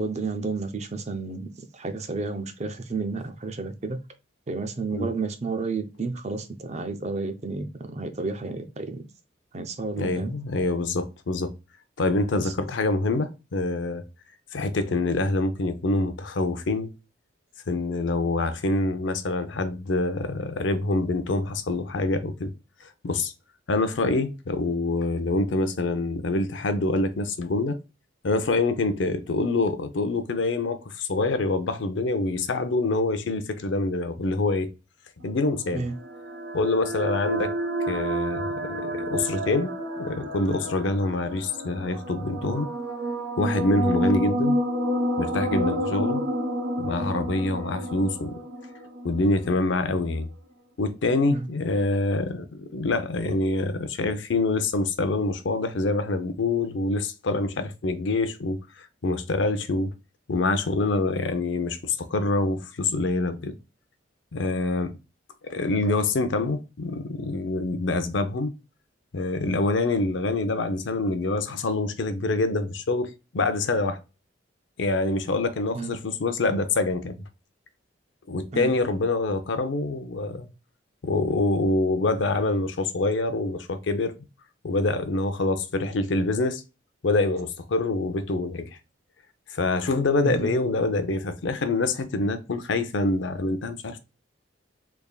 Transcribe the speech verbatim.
الدنيا عندهم مفيش مثلا حاجة سريعة ومشكلة خايفين منها أو حاجة شبه كده. يعني مثلا مجرد ما يسمعوا رأي الدين خلاص أنت عايز رأي التاني، هي طبيعي هي- هي- هينصحوا ايوه يعني. ايوه بالظبط بالظبط. طيب انت بس ذكرت حاجة مهمة آه، في حتة ان الاهل ممكن يكونوا متخوفين في ان لو عارفين مثلا حد آه، قريبهم بنتهم حصل له حاجة او كده. بص، انا في رأيي لو لو انت مثلا قابلت حد وقال لك نفس الجملة، انا في رأيي ممكن ت- تقول له تقول له كده ايه موقف صغير يوضح له الدنيا ويساعده ان هو يشيل الفكر ده من دماغه، اللي هو ايه، اديله مثال. إيه. قول له مثلا عندك آه، أسرتين، آه، كل أسرة جالهم عريس هيخطب بنتهم. واحد منهم غني جدا، مرتاح جدا في شغله، معاه عربية ومعاه فلوس و- والدنيا تمام معاه قوي يعني. والتاني مم. آه لا يعني شايف فيه إنه لسه مستقبله مش واضح زي ما احنا بنقول، ولسه طالع مش عارف من الجيش و- وما اشتغلش و- ومعاه شغلانة يعني مش مستقرة وفلوس قليلة وكده. آه، الجوازين تموا بأسبابهم. آه، الأولاني الغني ده بعد سنة من الجواز حصل له مشكلة كبيرة جدا في الشغل بعد سنة واحدة. يعني مش هقول لك إن هو خسر مم. فلوسه بس، لا ده اتسجن كمان. والتاني أيوه. ربنا كرمه و- و- وبدأ عمل مشروع صغير والمشروع كبر، وبدأ إن هو خلاص في رحلة البيزنس، وبدأ يبقى مستقر وبيته ناجح. فشوف ده بدأ بإيه مم. وده بدأ بإيه. ففي الآخر الناس حتة إنها تكون خايفة إن بنتها مش عارف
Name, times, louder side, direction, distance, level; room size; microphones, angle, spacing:
voice 1, 0.0-4.0 4.5-9.0 9.5-10.3 12.3-12.5 35.7-35.9 51.3-51.5 75.7-75.9 78.5-78.7 90.2-90.5, right 3 dB, 35° right, 0.5 m, -31 dB
voice 2, 10.0-11.5 12.0-14.0 14.5-16.9 17.7-22.5 22.8-23.3 23.7-27.8 28.2-34.7 35.2-35.8 36.5-37.5 37.9-39.7 40.0-42.7 43.4-44.6 45.2-46.2 46.8-48.4 49.0-50.3 50.8-59.9 60.3-63.6 64.3-65.0 65.4-68.5 69.1-74.0 74.8-77.2 78.3-80.5 81.0-84.1 84.6-86.6 87.0-88.7 89.5-94.0, left 2 dB, 75° left, 0.6 m, -26 dB
sound 1, 35.5-49.6, equal, 85° right, 0.8 m, -29 dB
3.5 x 3.4 x 2.2 m
head